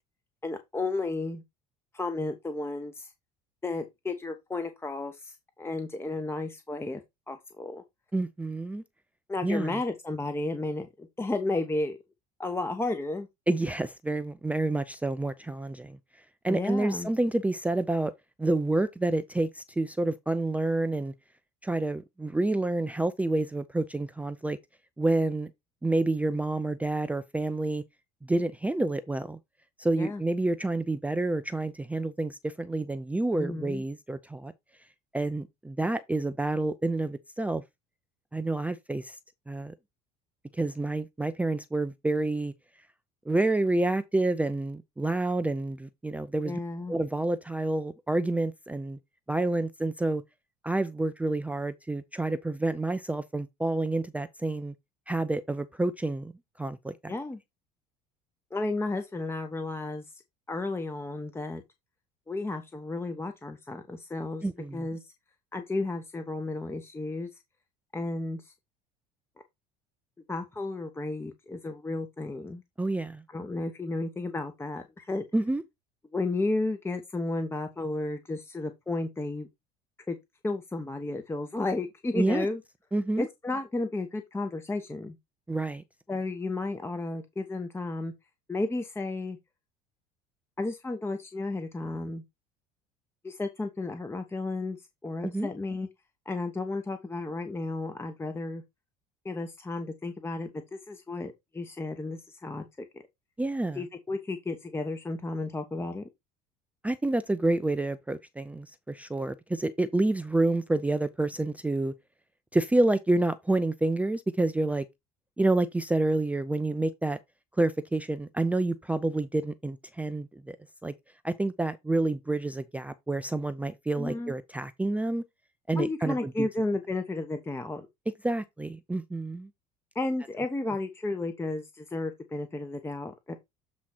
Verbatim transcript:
and only comment the ones that get your point across and in a nice way if possible. Mhm. Now, if you're Yeah. mad at somebody, I mean, it that may be a lot harder. Yes, very m very much so, more challenging. And and there's Yeah. something to be said about the work that it takes to sort of unlearn and try to relearn healthy ways of approaching conflict when maybe your mom or dad or family didn't handle it well. So you Yeah. maybe you're trying to be better or trying to handle things differently than you were Mhm. raised or taught, and that is a battle in and of itself. I know I've faced, uh, because my my parents were very very reactive and loud and, you know, there was a Yeah. lot of volatile arguments and violence, and so I've worked really hard to try to prevent myself from falling into that same habit of approaching conflict that Yeah. way. I mean, my husband and I realized early on that we have to really watch ourselves Mhm. because I do have several mental issues, and bipolar rage is a real thing. Oh, yeah. I don't know if you know anything about that, but Mhm. when you get someone bipolar just to the point they could kill somebody, it feels like, you Yes. know, Mhm. it's not going to be a good conversation. Right. So you might ought to give them time. Maybe say, I just wanted to let you know ahead of time. You said something that hurt my feelings or Mhm. upset me, and I don't want to talk about it right now. I'd rather give us time to think about it, but this is what you said, and this is how I took it. Do you Yeah. think we could get together sometime and talk about it? I think that's a great way to approach things for sure because it it leaves room for the other person to to feel like you're not pointing fingers because you're like, you know, like you said earlier, when you make that clarification, I know you probably didn't intend this. Like, I think that really bridges a gap where someone might feel like Mhm. you're attacking them and Well, it you kind of kinda give reduces them the that. benefit of the doubt, Exactly. Mhm. and That's helpful. everybody truly does deserve the benefit of the doubt. Uh,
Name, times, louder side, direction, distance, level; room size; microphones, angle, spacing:
voice 1, 0.4-1.4 1.9-3.1 3.6-7.0 7.3-7.8 9.3-12.0 12.4-13.3 16.5-17.1 30.0-30.2 33.3-33.8 46.4-47.0 57.1-57.4 58.5-60.1 60.5-61.6 62.3-64.5 64.7-65.0 65.5-67.3 67.9-68.5 70.3-72.6 73.3-75.2 76.1-79.5 80.1-80.2 80.4-82.6 83.2-85.2 86.1-88.1 88.5-89.4 90.6-92.2 93.2-95.9 96.3-98.6 99.2-102.9 103.7-106.0 124.0-124.3 125.7-127.9 129.9-133.4, left 2 dB, 10° left, 0.9 m, -33 dB
voice 2, 8.1-8.8 9.4-9.8 13.5-16.0 16.4-18.1 18.4-21.1 21.6-24.6 25.0-25.5 25.8-27.8 28.2-29.4 29.8-34.5 35.1-37.6 38.3-39.2 39.5-39.7 40.5-42.5 43.3-46.6 46.9-49.0 49.3-50.2 50.6-54.7 55.1-56.3 56.6-57.1 64.4-64.9 72.8-73.2 75.3-75.6 82.2-82.5 82.9-83.3 85.5-85.8 95.2-95.5 103.4-103.8 106.8-111.9 112.5-114.9 115.4-117.2 117.6-120.6 120.8-120.9 121.2-125.2 125.7-126.5 128.2-129.5, right 2 dB, 5° right, 0.6 m, -28 dB
7.6 x 4.1 x 4.3 m
figure-of-eight pair, 65°, 21 cm